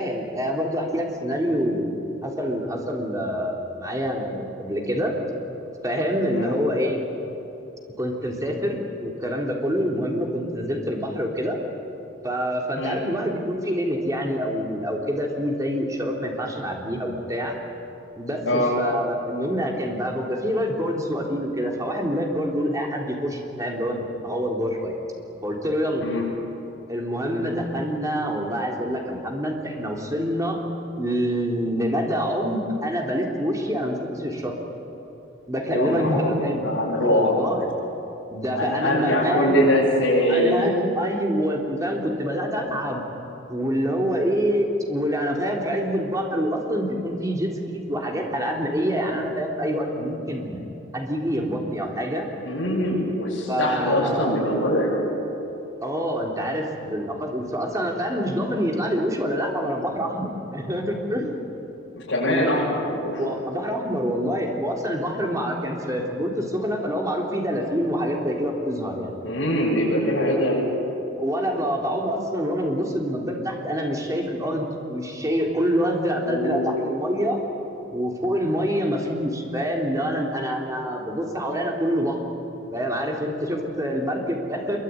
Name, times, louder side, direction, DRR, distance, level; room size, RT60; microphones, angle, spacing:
voice 1, 0.0-5.1 5.8-7.0 8.0-11.6 12.2-17.6 18.1-24.9 25.4-26.1 26.9-30.6 31.0-34.6 35.5-36.6 37.0-37.7 38.3-39.7 40.3-43.0 43.5-50.6 50.9-52.3 53.5-54.3 55.8-61.4 62.3-62.7 63.2-69.1 70.3-70.5 71.2-77.4 77.9-82.2 82.7-84.8, equal, 15° right, 0 dB, 3.6 m, -26 dB
voice 2, 35.7-37.3 38.5-40.8 52.4-54.9 62.1-63.2 69.2-70.7 76.2-76.7, equal, 65° left, -9 dB, 7.6 m, -23 dB
26.5 x 23.5 x 9.5 m, 2.9 s
head